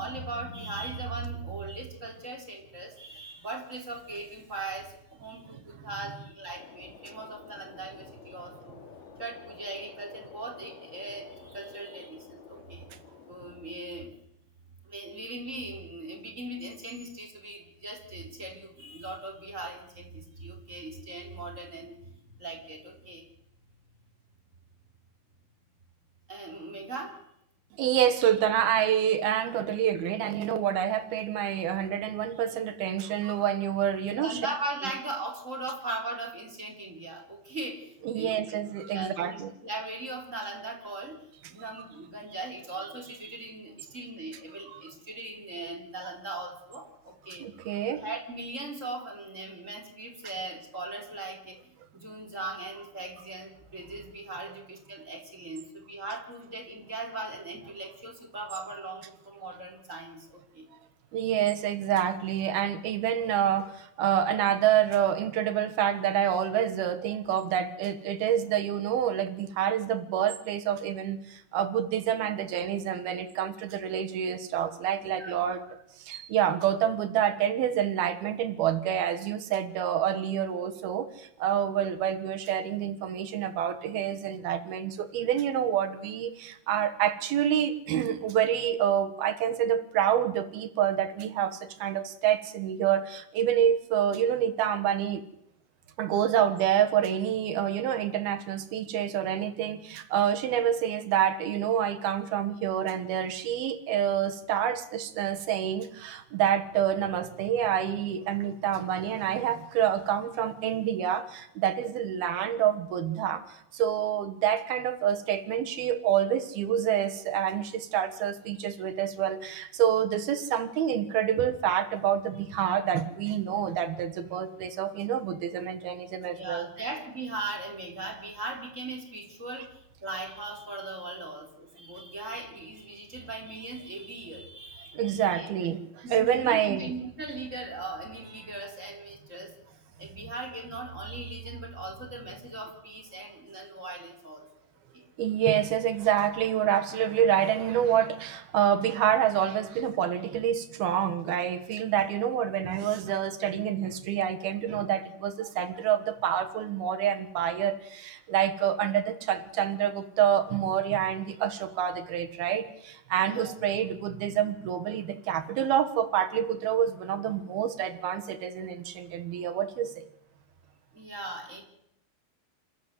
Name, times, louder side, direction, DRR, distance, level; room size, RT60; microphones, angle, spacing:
voice 1, 0.0-8.8 9.2-12.9 13.3-14.2 14.8-22.1 22.4-23.3 26.3-27.3 30.5-30.6 34.2-38.6 38.9-47.5 47.9-51.6 51.9-60.7 75.0-75.5 126.2-135.5 136.0-139.5 140.0-144.5 144.9-145.1 163.2-163.5 170.9-171.6, right 2 dB, 20° right, 2 dB, 3.5 m, -39 dB
sound 1, 6.5-13.8, left 6 dB, 85° left, 4.2 m, -50 dB
voice 2, 27.8-34.5 38.1-39.5 44.7-44.8 47.4-48.0 61.1-75.6 76.0-95.2 96.0-126.7 134.9-136.9 145.2-170.1, right 10 dB, 85° right, 9 dB, 3.4 m, -27 dB
27.5 x 15.0 x 8.1 m, 0.78 s
omnidirectional pair, 4.3 m